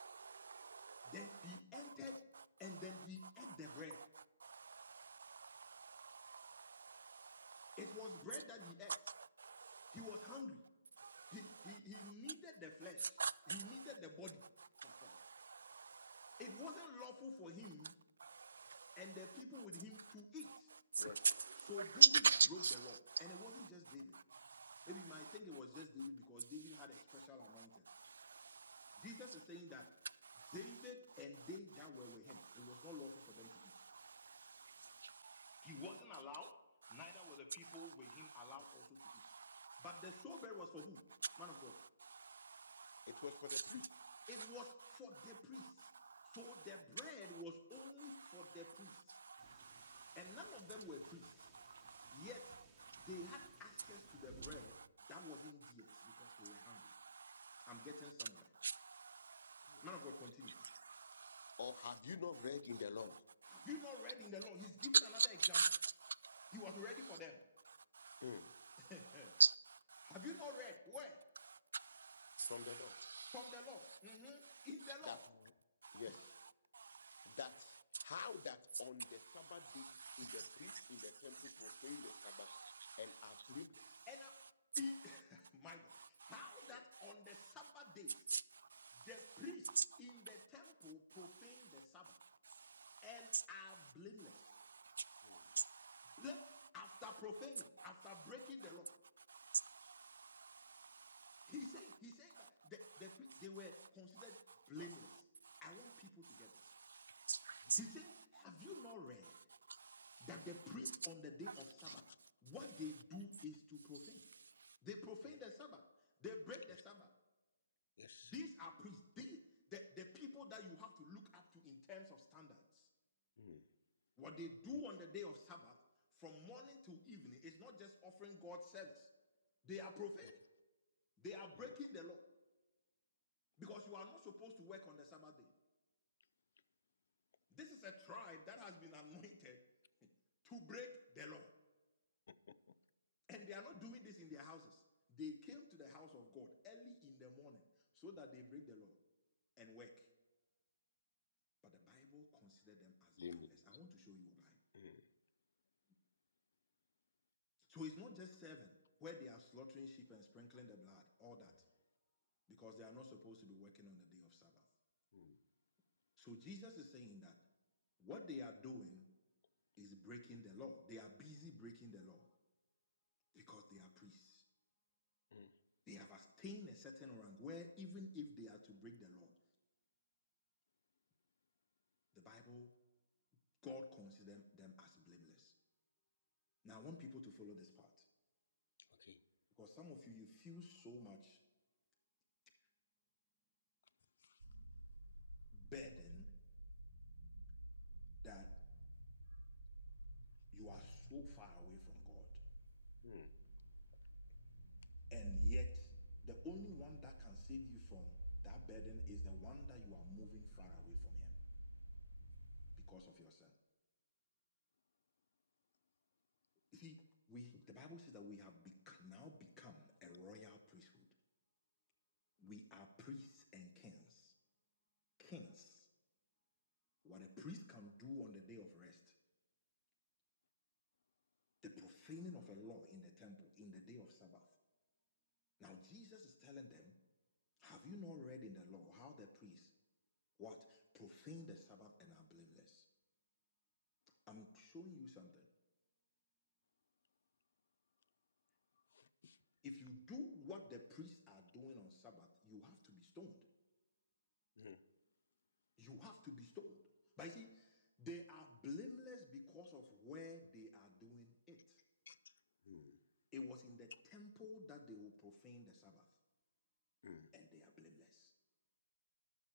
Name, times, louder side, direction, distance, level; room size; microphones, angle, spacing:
voice 1, 0.0-10.4 11.0-12.4 12.8-14.0 14.6-16.9 17.8-17.9 18.2-20.1 20.4-26.1 26.5-29.4 29.8-36.0 36.4-36.5 36.8-40.5 40.8-40.9 41.2-47.4 47.7-53.5 53.8-62.0 62.3-64.1 64.4-67.2 67.7-70.7 71.4-75.3 75.8-77.4 77.9-78.5 79.0-85.2 85.9-93.9 94.2-97.5 97.8-102.0 102.3-103.9 104.1-108.9 109.2-111.1 111.4-112.3 113.9-114.8, right 5 dB, 70° right, 0.3 m, -46 dB
voice 2, 1.0-2.2 2.6-4.0 7.8-8.9 9.9-10.6 11.3-13.2 13.5-14.4 14.8-15.1 16.4-17.9 19.0-20.7 21.7-22.0 23.2-24.2 24.9-27.8 29.0-29.9 30.5-33.7 35.6-36.5 36.9-39.2 39.8-41.0 41.4-41.7 44.3-45.9 46.2-49.2 50.1-51.5 52.1-52.5 53.1-54.7 55.1-56.9 57.7-58.4 59.8-60.5 63.5-65.0 65.5-65.6 66.5-67.4 68.8-69.3 70.0-71.2 73.3-75.2 84.1-84.4 84.8-88.2 89.0-89.7 90.0-92.2 93.0-94.6 96.2-98.9 101.5-104.4 104.7-105.2 105.6-106.7 107.8-109.4 110.2-112.0 112.4-114.2 114.8-115.8 116.2-117.1 118.3-119.5 119.7-122.9 124.2-125.8 126.1-129.1 129.6-130.4 131.2-132.2 133.6-135.5 137.5-139.6 140.4-141.5 143.3-144.8 145.1-147.6 147.9-148.9 149.6-150.1 151.6-153.4 153.7-154.6 157.7-161.5 162.5-164.6 166.2-167.3 168.0-169.1 169.8-172.3 173.3-174.4 175.9-179.3 182.1-182.7 183.6-185.5 186.6-188.0 189.6-191.4 195.5-196.3 198.2-198.5 200.5-202.3 205.1-205.9 206.2-208.1 208.4-211.3 212.9-213.5 216.7-217.0 217.3-221.1 222.4-224.3 225.2-225.9 227.0-229.1 231.6-234.5 235.6-236.9 237.6-239.7 240.4-242.8 244.3-245.5 249.6-253.4 255.8-256.8 257.2-261.8 263.3-266.1 267.3-268.3, left 3 dB, 10° left, 0.7 m, -53 dB
voice 3, 43.1-43.8 59.7-59.8 61.6-63.2 68.2-68.5 72.5-73.0 75.1-75.5 75.9-76.3 77.2-82.5 83.0-84.0 86.7-86.8 95.3-95.4 104.8-104.9 110.8-110.9 115.3-115.4 118.0-118.3 123.4-123.6 130.2-130.3 131.6-131.7 142.3-142.8 153.2-153.5 154.7-155.0 165.1-165.4 175.3-175.5 188.9-189.2 194.2-194.4 203.0-203.3 210.5-210.6 248.9-249.4 254.6-254.8 262.1-262.3 262.6-263.0 267.0-267.3, left 6 dB, 55° left, 0.5 m, -51 dB
sound 1, 49.4-54.7, right 4 dB, 25° right, 1.0 m, -62 dB
sound 2, 194.4-212.9, right 1 dB, 90° right, 2.6 m, -49 dB
11.5 x 7.0 x 4.4 m
hypercardioid pair, 160°, 0 cm